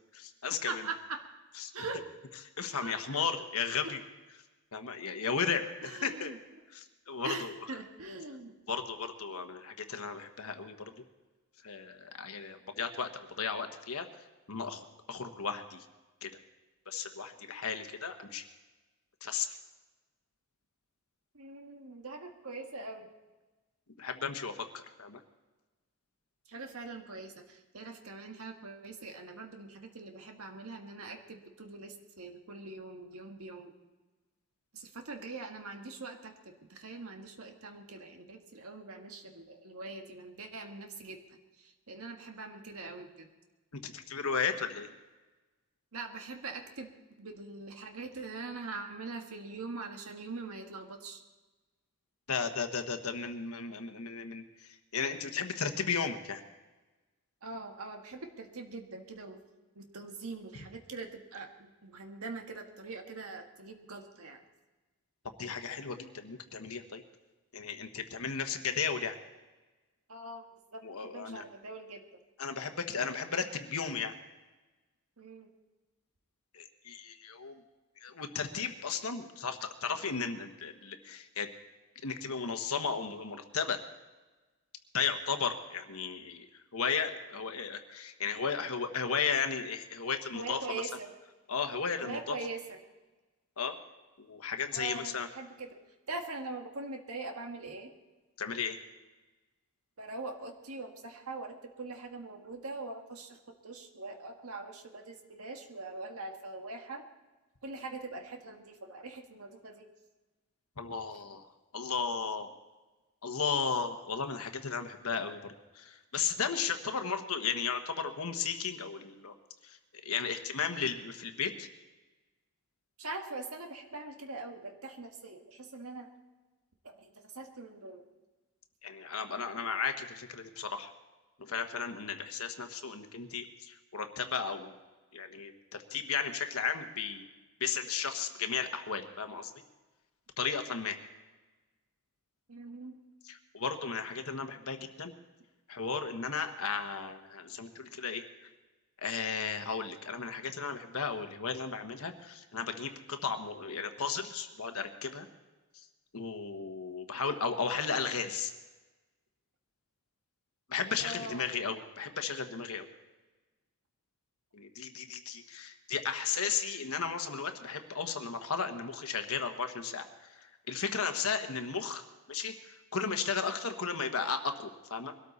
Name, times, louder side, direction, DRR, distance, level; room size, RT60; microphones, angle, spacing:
voice 1, 0.1-0.9 1.6-1.7 2.6-4.0 4.7-6.3 6.7-7.5 8.7-10.9 11.6-14.1 14.5-15.8 16.2-16.3 16.9-18.4 19.2-19.6 24.0-25.2 43.7-44.9 52.3-56.4 60.6-60.7 65.4-67.0 67.5-69.2 70.8-71.4 72.4-74.1 76.5-77.6 78.0-81.5 82.0-83.8 84.9-86.5 86.7-90.8 91.5-92.4 93.6-93.8 94.2-95.3 98.4-98.8 110.8-111.4 111.7-112.5 113.2-119.3 119.6-119.8 120.0-121.7 128.8-130.9 131.4-134.7 135.1-137.3 137.6-139.5 140.4-141.0 143.2-145.1 145.7-148.2 149.0-155.3 155.7-155.8 156.1-158.5 160.7-162.9 164.5-172.0 172.3-175.1, left 6 dB, 80° left, 7 dB, 1.2 m, -35 dB
voice 2, 0.7-1.2 1.7-2.0 2.8-3.2 3.8-3.9 5.8-6.4 7.2-8.5 21.3-23.1 26.5-33.7 34.7-41.2 41.6-43.3 45.9-51.2 57.4-59.4 59.7-64.4 70.1-70.4 70.7-72.0 75.2-75.5 90.3-91.1 92.0-92.8 94.7-95.8 96.1-97.9 100.0-107.1 107.6-109.9 123.0-126.1 126.8-128.0 142.5-143.0 161.0-161.5, right 3 dB, 75° right, 4 dB, 1.6 m, -43 dB
22.5 x 13.0 x 4.2 m, 1.2 s
head